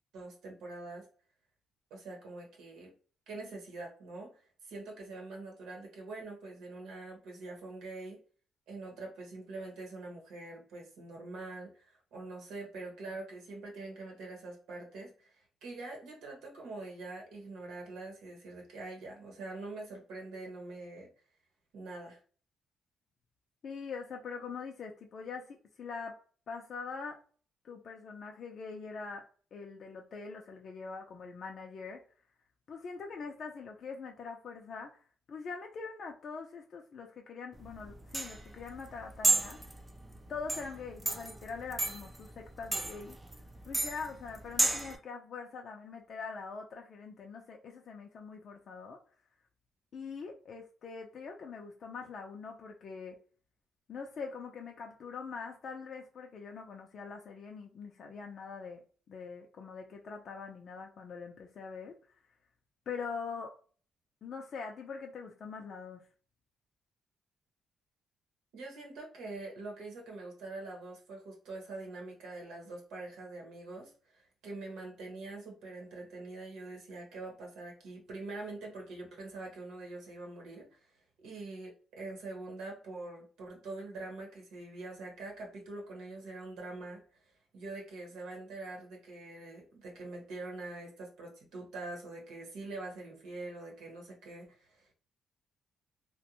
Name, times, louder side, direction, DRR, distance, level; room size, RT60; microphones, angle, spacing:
voice 1, 0.1-1.0 1.9-2.9 3.3-4.3 4.6-8.2 8.7-21.1 21.7-22.2 68.5-87.2 87.5-94.9, right 2 dB, 85° right, 0 dB, 0.9 m, -44 dB
voice 2, 23.6-26.2 26.5-27.2 27.6-32.0 32.7-35.0 35.3-39.6 40.3-43.2 43.6-49.0 49.9-53.2 53.9-61.9 62.9-63.5 64.2-66.0, left 5 dB, 55° left, 1 dB, 0.4 m, -43 dB
sound 1, 37.6-45.0, right 2 dB, 15° right, 0.4 m, -33 dB
2.5 x 2.1 x 2.9 m, 0.41 s
cardioid pair, 90°, 0 cm